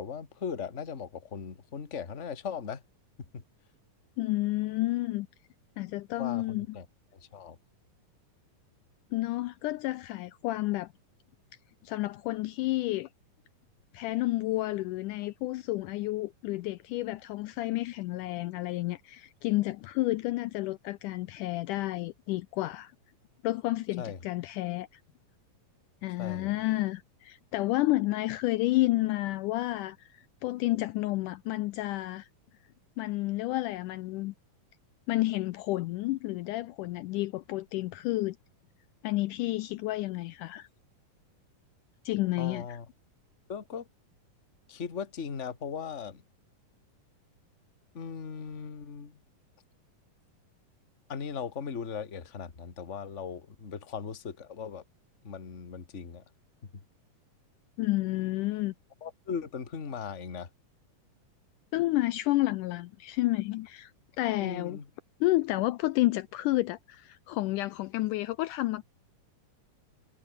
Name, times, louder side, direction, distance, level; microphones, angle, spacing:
voice 1, 0.0-2.8 3.2-3.4 6.2-6.8 7.2-7.6 24.0-24.2 26.2-26.6 42.4-42.9 43.5-43.9 44.7-46.2 47.9-49.2 51.1-54.8 55.2-56.2 56.7-56.8 59.0-60.5 64.4-64.9, left 6 dB, 25° left, 1.7 m, -38 dB
voice 2, 4.2-5.3 5.8-6.7 9.1-10.9 11.8-13.1 13.9-22.9 23.4-24.9 26.0-32.3 33.0-34.3 35.1-38.4 39.0-40.7 42.1-42.6 57.8-58.7 61.7-63.9 64.2-64.8 65.2-68.8, left 18 dB, 75° left, 2.0 m, -30 dB
omnidirectional pair, 4.0 m